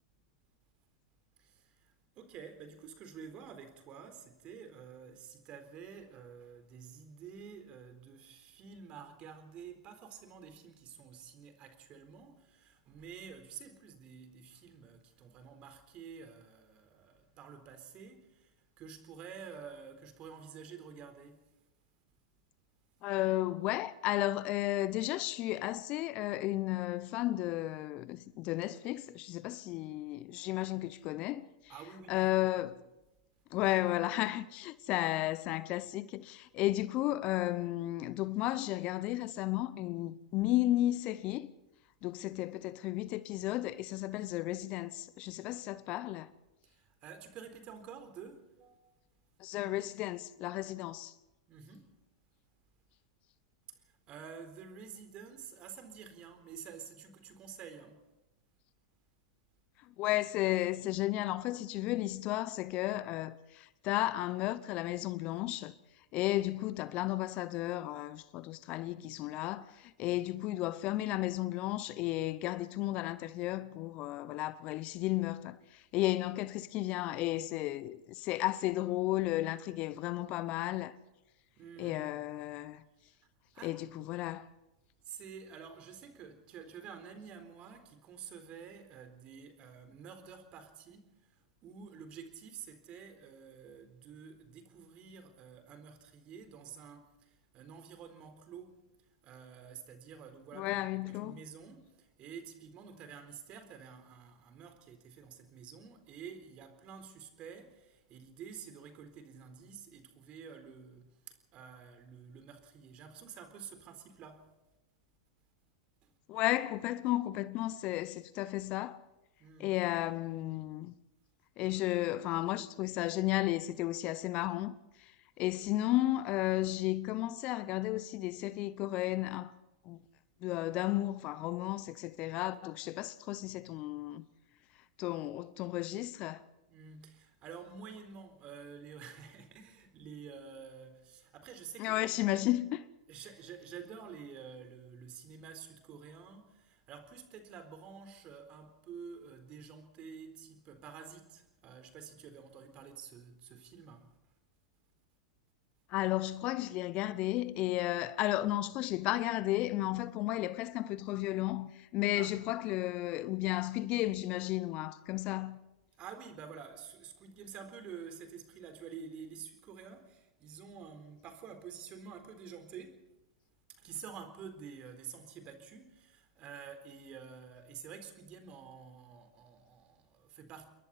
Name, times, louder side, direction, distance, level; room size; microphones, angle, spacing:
voice 1, 1.4-21.5 31.7-32.4 46.6-49.0 51.5-51.9 53.8-58.1 81.6-82.2 83.5-83.8 85.0-98.8 99.2-114.5 116.0-116.1 119.4-119.8 136.7-142.2 143.1-154.1 162.1-162.4 166.0-173.1 173.7-180.7, right 7 dB, 35° right, 4.1 m, -49 dB
voice 2, 23.0-31.7 32.1-32.8 33.5-41.5 42.0-46.3 49.4-51.1 59.8-65.7 66.1-80.9 81.8-82.8 83.6-84.5 100.5-101.4 116.3-119.0 119.6-120.9 121.6-129.5 129.8-130.0 130.4-134.3 135.0-136.4 141.8-142.8 155.9-165.6, left 16 dB, 40° left, 0.8 m, -33 dB
29.0 x 22.0 x 4.3 m
hypercardioid pair, 100°, 3 cm